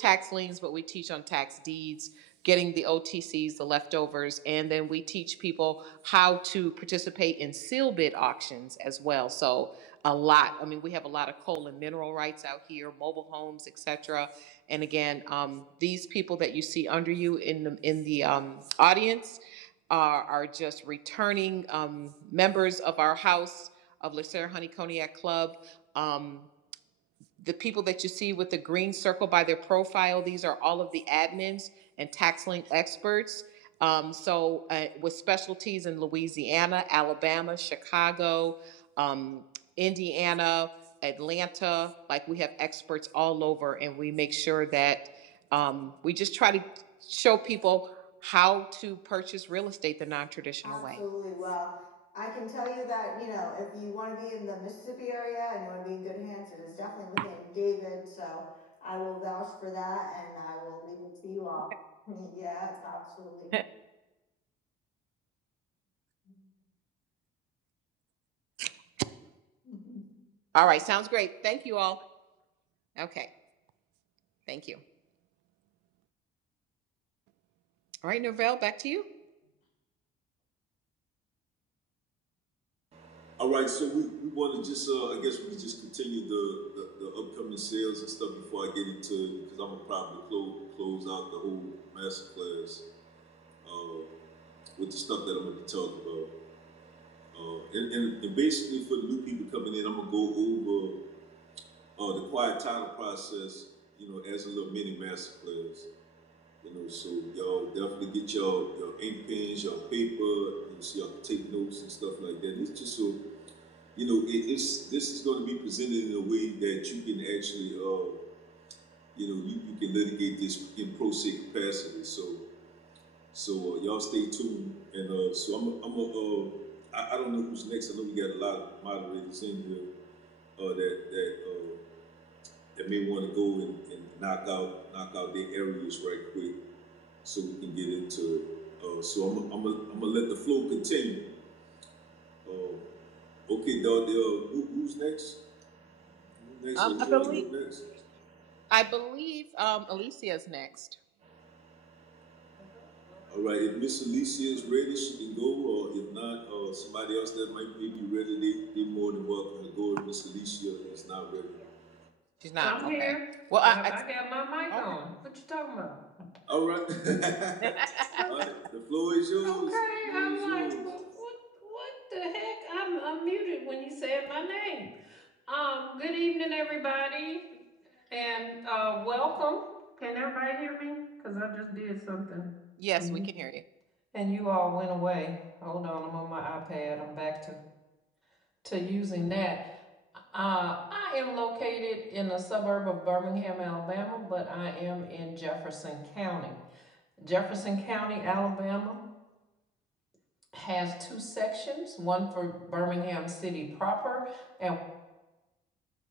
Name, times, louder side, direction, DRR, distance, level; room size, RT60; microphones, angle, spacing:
voice 1, 0.0-2.1 2.4-9.7 10.0-23.7 24.0-26.4 27.5-31.7 32.0-33.4 33.8-39.4 39.8-40.7 41.0-45.0 45.5-46.6 47.0-47.9 48.2-51.0 57.2-57.3 63.5-63.6 68.6-68.7 70.5-72.0 73.0-73.3 74.5-74.8 78.0-79.0 146.8-147.4 148.7-150.9 162.4-163.1 163.5-163.9 164.7-164.8 167.6-168.5 182.8-183.6, right 16 dB, 90° right, 16 dB, 0.4 m, -29 dB
voice 2, 50.6-51.7 52.1-58.4 58.8-61.6 62.1-63.5 69.6-70.0, left 2 dB, 45° left, -2 dB, 4.0 m, -37 dB
voice 3, 82.9-103.6 104.0-105.9 106.6-148.7 151.2-162.1 162.7-162.8 166.5-167.7 168.3-168.5 168.9-169.7 170.0-170.8, right 4 dB, 40° right, 0 dB, 2.2 m, -34 dB
voice 4, 152.6-153.2 157.2-157.3 160.8-161.3 162.6-163.2 163.6-166.3 168.1-168.3 169.4-177.4 178.1-179.6 180.0-182.5 183.0-183.3 184.1-187.6 188.6-189.7 190.3-196.9 197.2-199.0 200.5-204.7, right 1 dB, ahead, -3 dB, 3.4 m, -33 dB
19.5 x 7.0 x 3.1 m, 1.1 s
cardioid pair, 110°, 17 cm